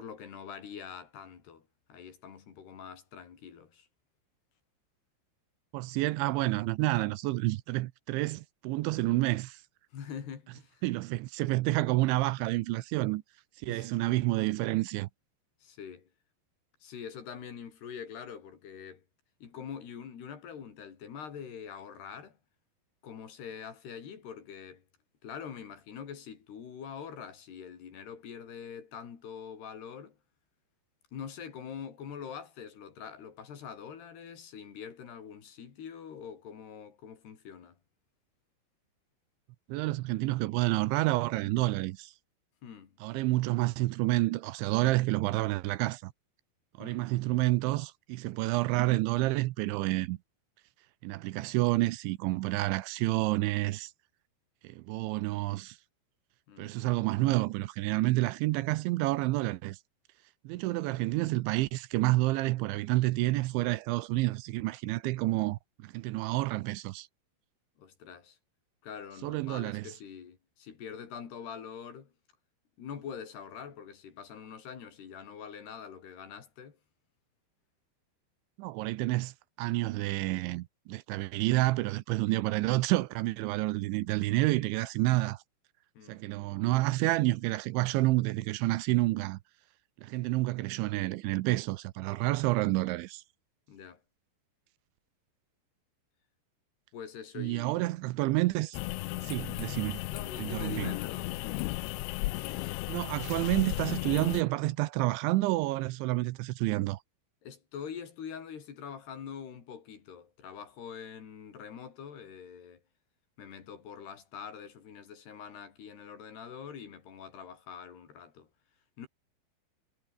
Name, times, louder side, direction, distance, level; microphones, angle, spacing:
voice 1, 0.0-3.9 9.9-10.8 13.7-13.9 15.6-16.1 16.8-19.0 19.4-22.4 23.0-24.8 25.2-30.2 31.1-37.8 42.6-43.0 46.8-47.1 56.5-56.7 67.8-68.4 68.8-72.1 72.8-76.8 86.0-86.2 93.7-94.0 96.9-98.0 100.1-101.7 107.4-112.8 113.4-118.5 119.0-119.1, left 7 dB, 60° left, 5.2 m, -44 dB
voice 2, 5.7-9.6 10.8-13.2 13.6-15.1 39.7-42.1 43.0-46.1 46.8-50.2 51.0-53.9 54.6-55.8 56.6-59.8 60.4-67.1 69.2-69.9 78.6-79.3 79.6-85.4 86.1-89.4 90.0-93.2 97.4-98.8 99.2-100.0 100.4-100.9 102.9-107.0, right 19 dB, 80° right, 3.1 m, -29 dB
plumbing in tiny bathroom, 98.7-104.4, left 20 dB, 85° left, 2.9 m, -35 dB
omnidirectional pair, 5.5 m